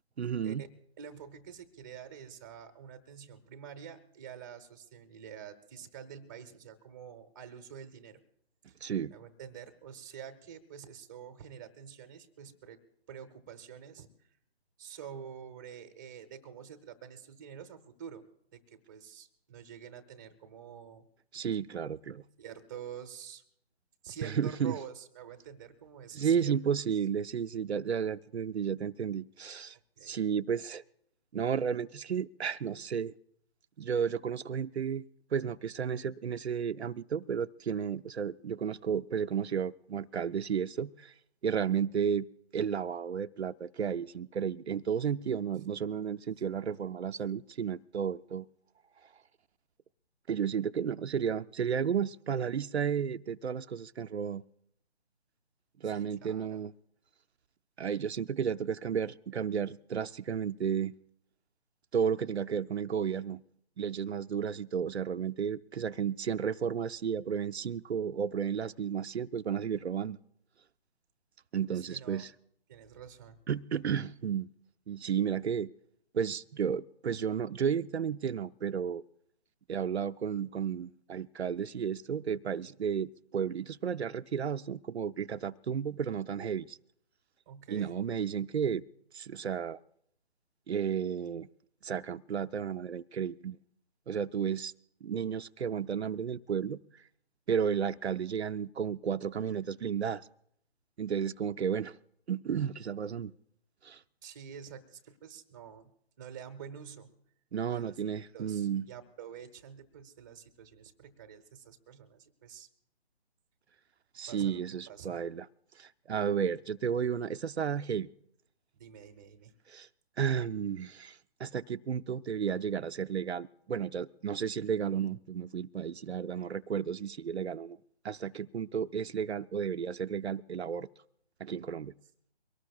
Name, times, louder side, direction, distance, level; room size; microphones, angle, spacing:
voice 1, 0.2-0.6 8.8-9.1 21.3-22.2 24.2-24.7 26.1-29.8 30.0-30.8 31.3-33.1 33.8-35.0 35.3-41.1 41.4-42.3 42.5-48.5 50.3-54.4 55.8-56.7 57.8-60.9 61.9-63.4 63.8-70.2 71.5-72.3 73.5-74.5 74.9-75.7 76.1-79.0 79.7-86.8 87.7-88.8 89.1-89.8 90.7-91.5 91.8-93.6 94.1-94.7 95.0-96.8 97.5-100.3 101.0-102.0 102.3-103.3 103.8-104.0 107.5-108.9 114.1-115.5 115.8-118.1 119.7-119.9 120.2-127.8 128.0-130.9 131.4-131.9, right 7 dB, 85° right, 0.5 m, -33 dB
voice 2, 1.0-8.2 8.7-8.8 9.1-12.8 13.1-14.1 14.8-18.2 18.5-21.1 22.4-23.4 24.0-26.5 30.0-30.2 55.8-56.6 71.7-72.3 72.7-73.4 87.5-87.9 104.2-105.9 106.2-107.1 107.7-112.7 114.3-114.6 114.9-115.2 118.7-119.5, right 8 dB, 20° right, 0.7 m, -47 dB
23.0 x 18.0 x 2.3 m
figure-of-eight pair, 145°, 32 cm